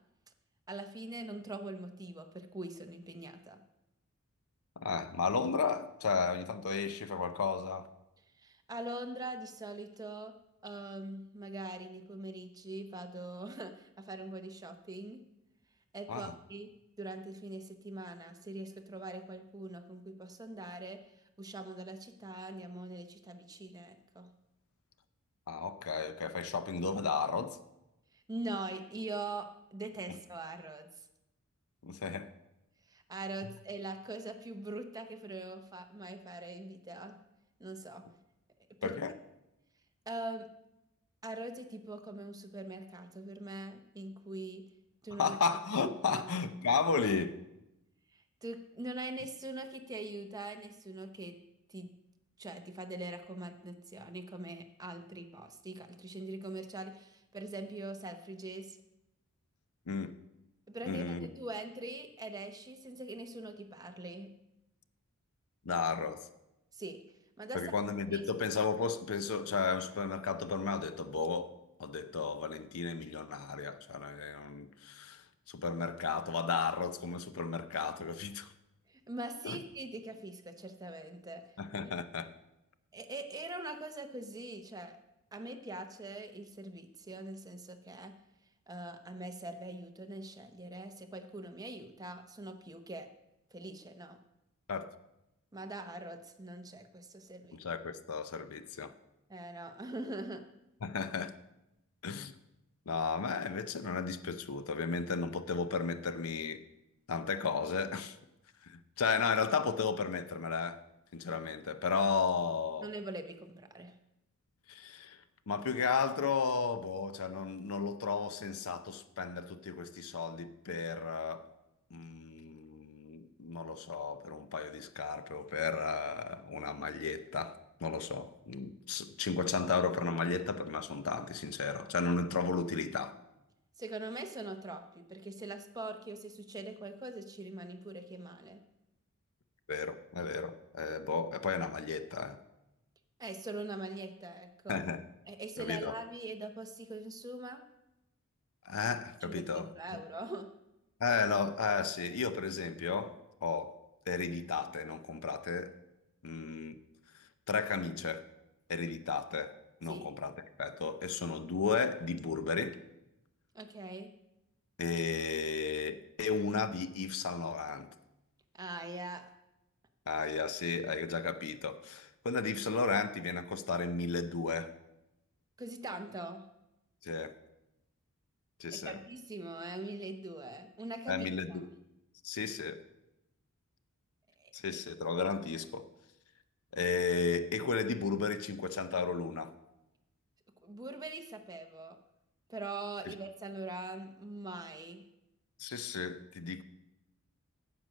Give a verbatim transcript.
alla fine non trovo il motivo per cui sono impegnata. Eh, ma a Londra, cioè, ogni tanto esci, fai qualcosa? A Londra di solito, ehm, magari nei pomeriggi vado a fare un po' di shopping e Ah, poi durante il fine settimana, se riesco a trovare qualcuno con cui posso andare, usciamo dalla città, andiamo nelle città vicine, ecco. ah, ok, ok, fai shopping dove? Da Harrods? No, io detesto Harrods. Sì. Harrods è la cosa più brutta che potevo fa- mai fare in vita. Non so, perché Perché? ehm, Harrods è tipo come un supermercato per me in cui tu non hai, Cavoli! tu non hai nessuno che ti aiuta, nessuno che ti, cioè, ti fa delle raccomandazioni come altri posti, altri centri commerciali, per esempio Selfridges. Mm. Praticamente tu Mm. entri ed esci senza che nessuno ti parli. Da Harrods. Sì, ma da Perché quando mi hai detto, Selfridges. pensavo fosse, penso, cioè, un supermercato per me, ho detto, boh, ho detto Valentina è milionaria, cioè è un supermercato, va da Harrods come supermercato, capito? Ma sì, sì, ti capisco, certamente. E- e- era una cosa così, cioè, a me piace il servizio, nel senso che eh, a me serve aiuto nel scegliere. Se qualcuno mi aiuta, sono più che felice, no? Certo, Ma da Harrods non c'è questo non servizio. c'è questo servizio. Eh no. No, a me invece non è dispiaciuto, ovviamente non potevo permettermi tante cose, cioè no, in realtà potevo permettermele, eh, sinceramente, Non ne però, volevi comprare. ma più che altro, boh, cioè, non, non lo trovo sensato spendere tutti questi soldi per, mm, non lo so, per un paio di scarpe o per eh, una maglietta, non lo so, Mm, s- cinquecento euro per una maglietta per me sono tanti, sincero, cioè non ne trovo l'utilità. Secondo me sono troppi, perché se la sporchi o se succede qualcosa ci rimani pure che male. Vero, è vero. Eh, boh, e poi è una maglietta, È solo una maglietta, ecco. eh. E, e se la Capito? lavi e dopo si consuma? Eh, cinquecento capito? euro. Eh, no, eh, sì, io per esempio ho ereditate, non comprate, mh, tre camicie ereditate, non Sì, comprate, ripeto, e sono due di Burberry ok. e, e una di Yves Saint Laurent. Ah, yeah. Ah, yeah, sì, hai già capito. Quella di Yves Saint Laurent ti viene a costare milleduecento. Così tanto? Sì, sì, È sì. tantissimo, è milleduecento. Una È camicia. milleduecento. Sì, sì. Sì, sì, te lo garantisco. E, e quelle di Burberry cinquecento euro l'una. Burberry sapevo, però Yves Saint Laurent mai. Sì, sì, ti dico.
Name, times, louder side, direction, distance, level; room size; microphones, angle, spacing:
voice 1, 0.7-3.6 8.4-10.3 10.6-15.2 15.9-16.7 17.0-21.0 21.4-24.3 28.1-31.0 32.9-37.2 37.6-38.0 38.8-39.0 40.1-40.5 41.2-44.6 45.0-45.4 45.8-46.3 48.1-51.4 51.7-51.9 52.4-58.8 60.7-64.3 66.7-67.0 67.4-67.6 68.1-68.2 78.9-81.4 82.9-85.0 85.3-88.1 88.7-93.1 93.5-94.2 95.5-97.6 99.3-100.4 112.8-113.9 133.8-138.6 143.2-144.8 145.3-147.6 149.2-150.5 159.9-160.0 163.5-164.1 168.5-169.3 175.6-176.4 178.7-181.6 184.4-184.5 190.6-192.0 192.5-195.0, right 2 dB, 15° right, 0.7 m, -43 dB
voice 2, 4.8-7.9 16.1-16.3 25.5-27.6 31.8-32.3 38.8-39.1 45.2-47.4 59.9-60.1 60.9-61.3 65.7-66.3 67.5-71.5 71.8-75.2 75.5-78.5 79.4-79.6 81.6-82.3 94.7-94.9 97.6-98.9 100.8-101.3 102.0-102.3 102.9-106.6 107.1-108.2 108.6-110.8 111.1-112.9 114.7-115.2 115.5-121.4 121.9-127.5 127.8-133.2 139.7-142.4 144.7-145.0 145.6-145.9 148.6-150.0 151.0-153.1 153.4-153.8 154.1-155.7 156.2-156.8 157.5-158.2 158.7-159.5 159.8-162.8 164.8-167.9 170.1-174.7 177.0-177.3 178.6-178.9 181.1-181.6 182.2-182.8 184.5-185.9 186.7-189.5 193.1-193.2 195.6-196.6, left 5 dB, 75° left, 0.6 m, -34 dB
9.6 x 7.9 x 6.3 m
head